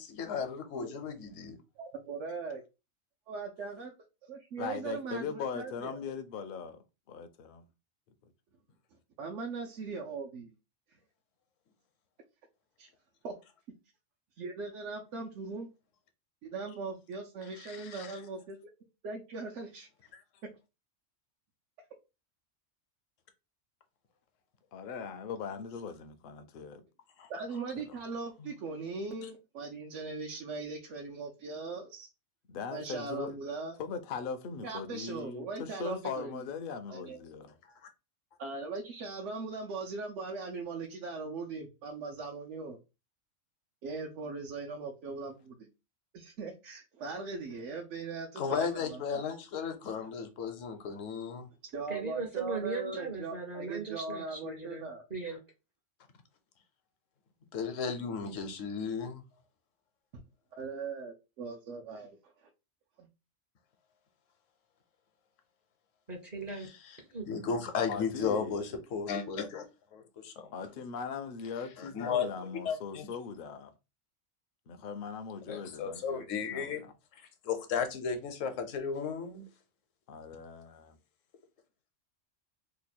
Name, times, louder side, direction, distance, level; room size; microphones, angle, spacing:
voice 1, 0.0-1.6 17.6-18.2 27.2-27.3 28.4-28.5 48.4-51.5 57.5-59.2 67.3-69.6 69.9-70.5 71.8-72.3 72.6-73.1 75.5-76.8 77.4-79.4, left 6 dB, 80° left, 1.1 m, -34 dB
voice 2, 1.8-2.6 3.3-3.9 4.2-5.9 9.2-10.5 12.8-12.9 13.2-13.3 14.4-15.7 16.4-18.6 19.0-19.9 27.3-32.1 32.7-33.8 34.6-36.4 36.9-37.2 38.4-42.8 43.8-45.7 46.1-49.3 51.7-55.0 60.1-60.2 60.5-62.5 63.0-63.1, right 4 dB, 75° right, 0.9 m, -40 dB
voice 3, 4.6-6.8 7.1-7.7 8.2-8.3 24.7-26.8 27.8-27.9 32.5-33.4 33.8-37.6 67.9-68.7 70.5-73.7 74.7-76.9 80.1-81.0, left 6 dB, 60° left, 0.6 m, -40 dB
voice 4, 51.9-55.4 66.1-66.7 67.1-67.3, right 4 dB, 40° right, 0.7 m, -38 dB
3.0 x 2.3 x 4.2 m
omnidirectional pair, 1.3 m